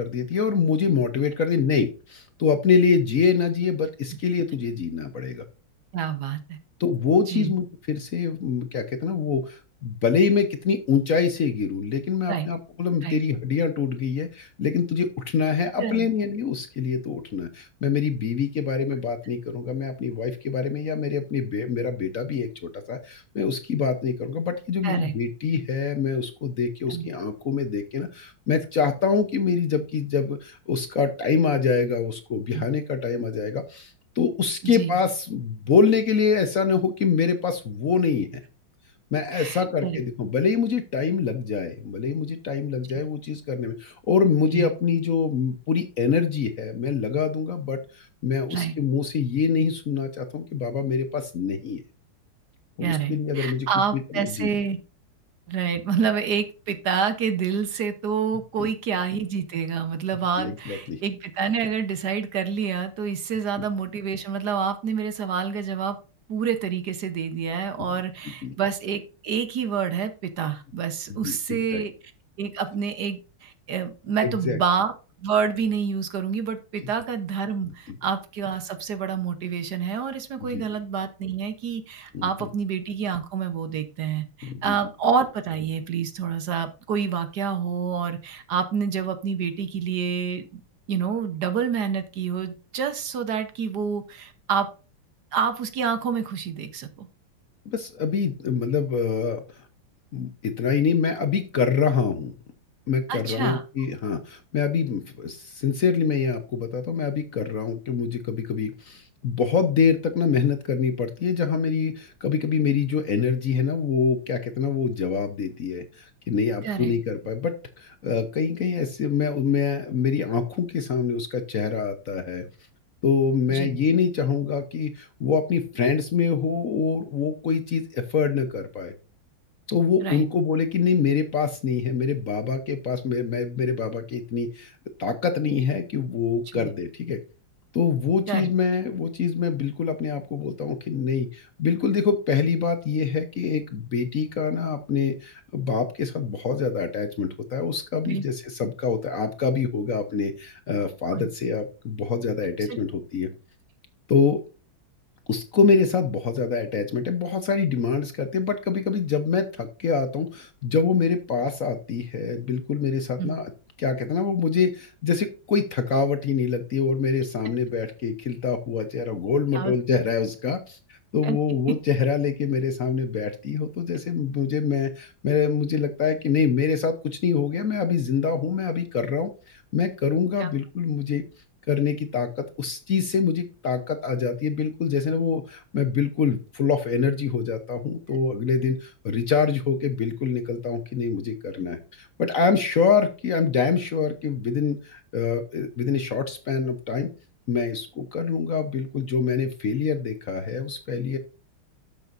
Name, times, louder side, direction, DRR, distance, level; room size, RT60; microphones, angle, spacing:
voice 1, 0.0-5.4 6.8-38.3 39.1-51.8 52.8-53.7 53.9-54.5 58.6-58.7 60.4-61.0 67.8-67.9 68.4-68.5 71.2-71.4 71.7-71.8 74.2-74.6 77.9-78.0 80.4-80.6 82.1-82.3 84.4-84.8 97.7-99.4 100.1-102.3 102.9-122.4 123.0-128.9 129.7-134.7 135.0-137.2 137.7-153.3 154.1-154.4 155.3-163.5 163.8-181.2 181.7-197.1 197.5-201.2, left 6 dB, 55° left, 8 dB, 0.9 m, -25 dB
voice 2, 5.9-6.6 7.3-7.6 12.3-12.5 13.0-13.2 15.8-16.1 24.8-25.1 26.9-27.1 32.5-32.6 34.6-35.0 39.3-40.0 44.5-44.7 48.5-48.7 52.8-54.8 55.5-66.0 66.3-71.9 72.4-74.9 75.2-90.6 90.9-94.7 95.3-97.1 103.1-103.6 116.6-116.9 123.5-123.8 130.0-130.3 136.5-136.7 138.3-138.5 148.0-148.2 151.1-151.3 152.7-152.8 163.2-163.4 169.5-169.7 171.2-171.4 180.4-180.5, right 7 dB, 60° right, 10 dB, 1.4 m, -27 dB
12.0 x 6.9 x 2.5 m, 0.33 s
omnidirectional pair, 2.3 m